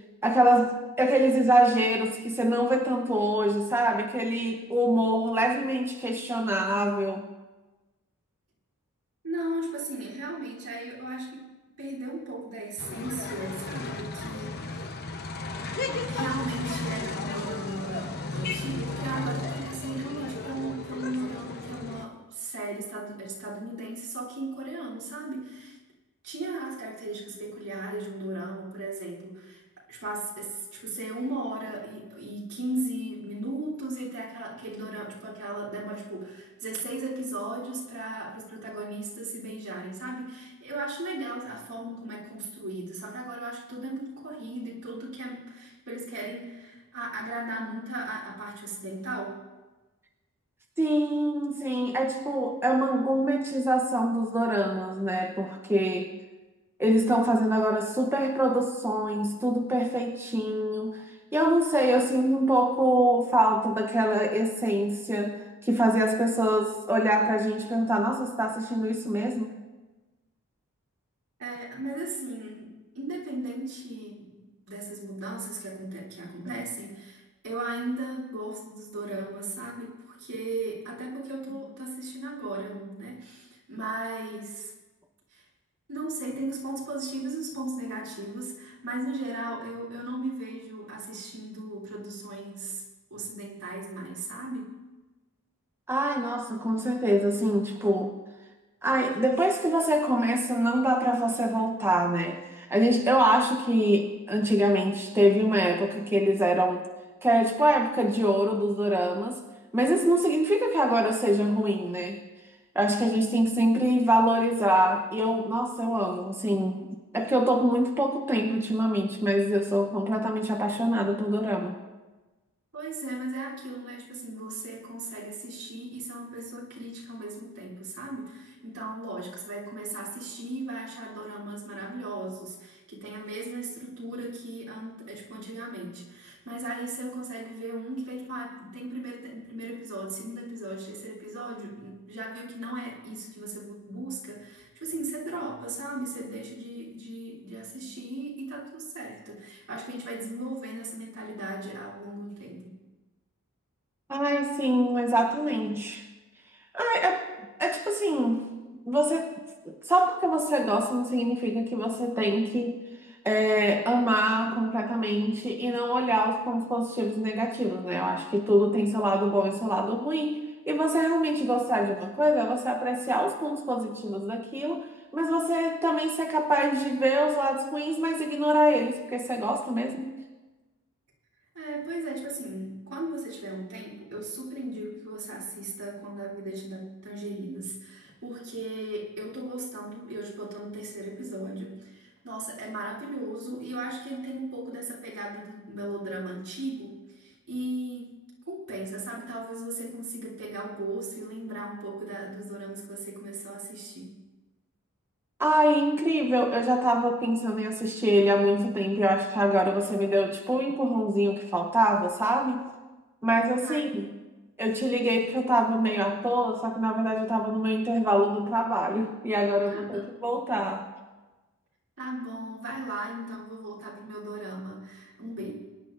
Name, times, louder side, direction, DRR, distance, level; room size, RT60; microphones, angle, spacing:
voice 1, 0.2-7.3 50.8-56.1 56.8-61.0 61.3-69.6 95.9-98.1 98.8-106.8 107.2-109.4 109.7-112.2 112.7-116.9 117.1-121.8 154.1-156.0 156.7-157.3 157.6-158.5 158.9-159.3 159.6-162.8 163.2-170.4 170.7-174.9 175.1-180.1 205.4-212.7 213.2-214.1 214.6-220.9, equal, 10° right, 2 dB, 0.9 m, -25 dB
voice 2, 9.2-14.9 16.1-25.8 26.2-29.6 29.9-49.4 71.4-74.3 74.7-84.7 85.3-85.4 85.9-92.8 93.1-94.7 122.7-152.7 181.6-198.1 198.5-204.2 213.6-213.8 219.7-220.1 222.0-225.5, right 2 dB, 85° right, -5 dB, 3.4 m, -36 dB
sound 1, 12.8-22.0, left 3 dB, 45° left, 0.9 m, -34 dB
22.5 x 11.0 x 2.6 m, 1.2 s
head